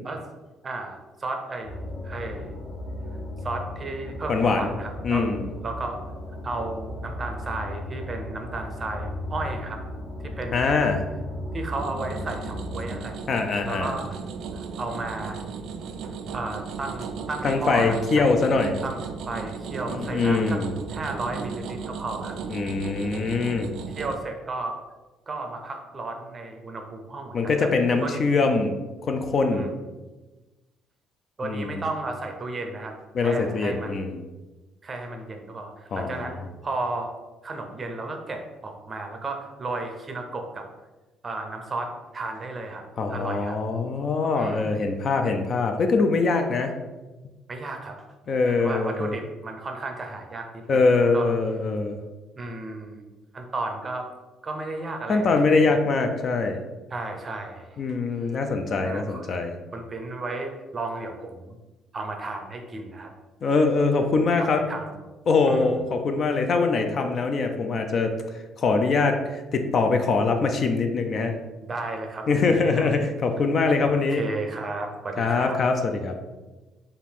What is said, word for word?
อ่าซอสไอ้ไอ้ซอสที่เพิ่มหวานนะครับแล้วก็เอาน้ำตาลทรายที่เป็นน้ำตาลทรายอ้อยครับที่เป็นที่เขาเอาไว้ใส่ช่องไว้อะไรแล้วก็เอามาตั้งตั้งไฟเคี่ยวซะหน่อยตั้งไฟเคี่ยวใส่น้ำสักห้าร้อยมิลลิลิตรก็พอครับเคี่ยวเสร็จก็ก็มาพักร้อนในอุณหภูมิห้องมันก็จะเป็นน้ำเชื่อมข้นๆตัวนี้ไม่ต้องเอาใส่ตู้เย็นนะครับไม่ต้องใส่ตู้เย็นแค่ให้มันเย็นก็พอหลังจากนั้นพอขนมเย็นเราก็แกะออกมาแล้วก็โรยคินาโกะกับน้ำซอสทานได้เลยครับอร่อยครับอ๋อเออเห็นภาพเห็นภาพเฮ้ยก็ดูไม่ยากนะไม่ยากครับเออว่าวัตถุดิบมันค่อนข้างจะหายากนิดนึงเออเออเอออืมขั้นตอนก็ก็ไม่ได้ยากอะไรขั้นตอนไม่ได้ยากมากใช่ใช่ใช่อืมน่าสนใจน่าสนใจมันเป็นไว้ลองเดี๋ยวผมเอามาทานให้กินนะครับเออเออขอบคุณมากครับโอ้ขอบคุณมากเลยถ้าวันไหนทำแล้วเนี่ยผมอาจจะขออนุญาตติดต่อไปขอรับมาชิมนิดนึงนะฮะได้เลยครับขอบคุณมากเลยครับวันนี้โอเคครับครับครับสวัสดีครับ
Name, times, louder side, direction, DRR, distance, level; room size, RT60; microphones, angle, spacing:
voice 1, 0.6-2.6 3.4-5.3 5.6-6.0 6.4-9.8 10.4-10.6 11.5-13.2 13.6-14.2 14.5-15.4 16.0-18.3 18.8-19.0 19.3-20.6 20.9-22.4 24.0-24.8 25.3-27.7 28.0-28.2 29.5-29.7 31.4-34.0 34.8-37.1 37.4-40.7 41.2-43.6 44.4-44.8 47.5-48.0 48.5-50.9 51.1-51.3 52.4-53.0 53.3-54.1 54.4-55.8 56.9-57.8 58.2-58.3 58.8-59.3 59.7-61.6 61.9-63.1 64.2-64.9 65.4-65.7 71.6-72.9 74.1-75.6, right 2 dB, 25° right, 4 dB, 0.6 m, -33 dB
sound 1, 1.6-13.0, left 1 dB, 65° left, 1.2 m, -36 dB
voice 2, 4.3-4.7 5.0-5.5 10.5-11.1 13.3-13.9 17.4-18.8 19.9-20.8 22.5-23.7 27.3-29.7 31.4-31.8 33.1-34.2 35.9-36.4 43.0-46.7 48.3-49.1 50.7-52.0 55.1-56.6 57.8-59.5 63.4-64.6 65.3-68.2 68.6-71.3 72.3-74.2 75.2-76.2, left 4 dB, 40° left, 5 dB, 0.4 m, -23 dB
sound 2, 11.7-24.2, right 5 dB, 70° right, 0.3 m, -36 dB
4.5 x 2.5 x 3.5 m, 1.2 s
cardioid pair, 140°, 0 cm